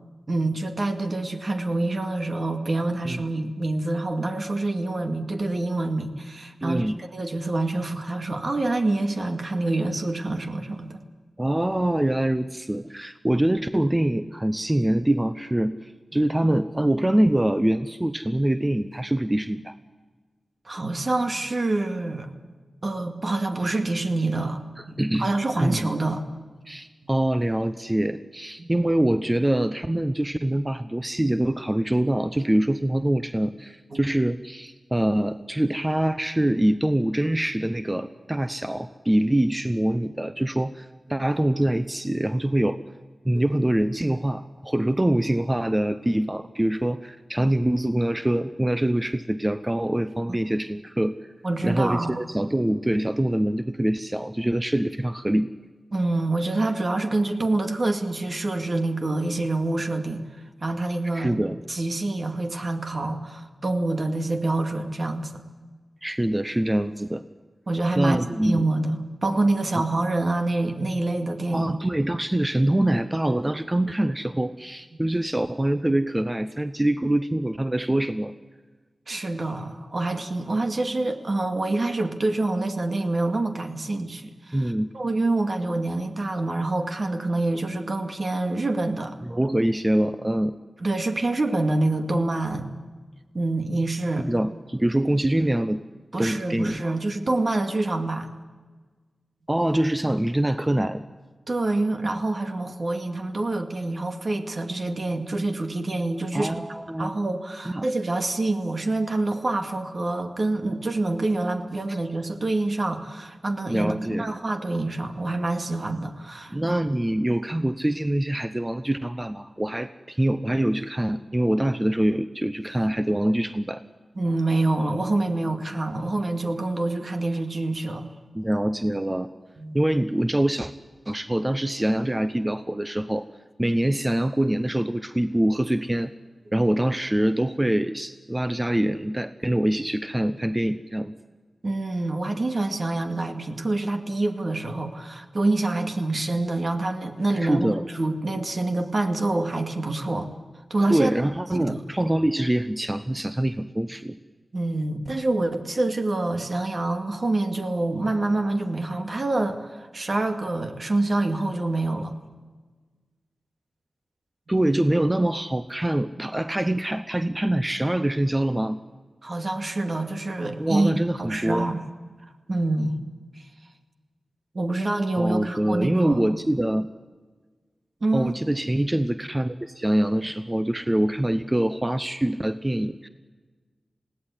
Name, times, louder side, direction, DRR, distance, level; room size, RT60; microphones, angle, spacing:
voice 1, 0.3-11.0 20.7-22.3 22.8-24.6 24.9-26.2 28.6-28.7 33.9-34.0 43.3-43.4 51.4-52.2 55.9-60.2 60.6-61.4 61.7-65.3 67.7-71.8 79.1-89.2 90.8-92.7 93.3-94.3 96.1-98.3 101.5-106.6 107.0-113.9 114.2-116.8 124.2-128.1 129.6-129.8 141.6-150.3 150.7-151.1 151.5-151.8 154.5-162.1 169.2-171.9 172.5-173.0 174.5-176.3 178.0-178.4, right 2 dB, 55° right, 5 dB, 2.3 m, -26 dB
voice 2, 6.6-7.0 11.4-19.7 24.8-25.3 25.6-25.9 26.7-42.8 43.2-51.3 51.6-55.5 61.1-61.6 66.0-67.2 68.0-68.6 71.5-78.3 84.5-84.9 89.2-90.6 94.2-95.8 96.2-96.9 99.5-101.1 106.3-107.1 107.7-107.9 111.9-112.0 113.7-114.3 116.5-123.8 128.3-129.3 129.7-130.7 131.1-133.3 133.6-136.1 136.5-141.1 147.3-147.9 150.9-154.2 164.5-168.8 170.6-171.7 175.2-176.9 178.1-183.1, right 1 dB, 20° right, 11 dB, 0.8 m, -24 dB
20.5 x 16.5 x 9.9 m, 1.4 s
cardioid pair, 45°, 0 cm